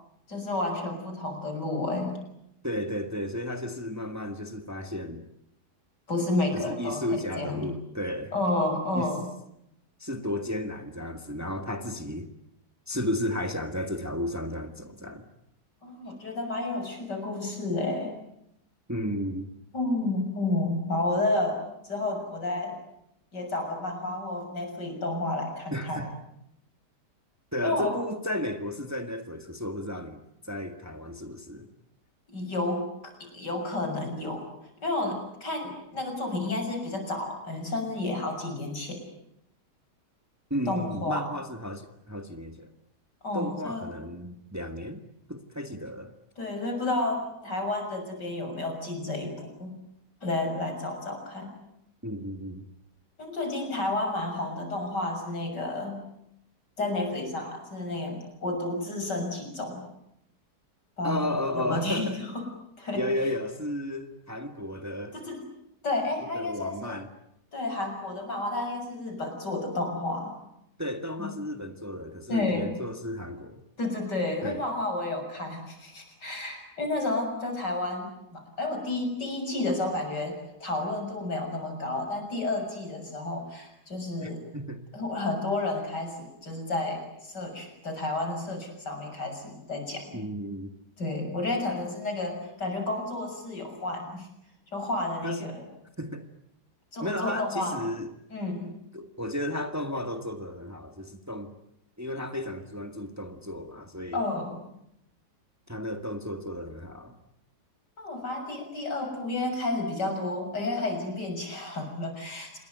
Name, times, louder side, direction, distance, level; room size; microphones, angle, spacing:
voice 1, 0.3-2.2 6.1-7.7 8.3-9.3 15.8-18.1 19.7-21.6 21.8-22.8 23.3-26.0 27.6-28.0 32.3-34.5 34.8-39.0 40.7-41.3 43.2-43.9 46.4-49.7 50.2-51.6 53.2-56.0 56.8-59.9 61.0-61.3 61.5-62.3 62.8-63.0 65.1-65.4 65.8-67.0 67.5-70.4 71.2-71.3 72.3-72.7 73.8-84.5 84.9-90.2 91.0-94.3 94.7-95.6 96.9-97.8 98.3-98.7 104.1-104.6 108.0-112.6, left 2 dB, 80° left, 7.4 m, -31 dB
voice 2, 2.6-5.3 6.5-8.3 8.9-9.1 10.0-12.3 12.9-15.2 18.9-19.5 25.7-26.1 27.5-31.7 40.5-42.7 43.3-45.0 45.3-46.1 52.0-52.6 61.0-62.2 62.9-65.2 66.2-67.1 70.8-73.7 74.4-74.6 84.2-84.8 90.1-90.7 95.2-95.5 96.0-96.3 97.0-98.1 98.9-101.5 102.0-104.2 105.7-107.2, left 1 dB, 10° right, 1.7 m, -33 dB
27.5 x 21.5 x 9.3 m
omnidirectional pair, 1.8 m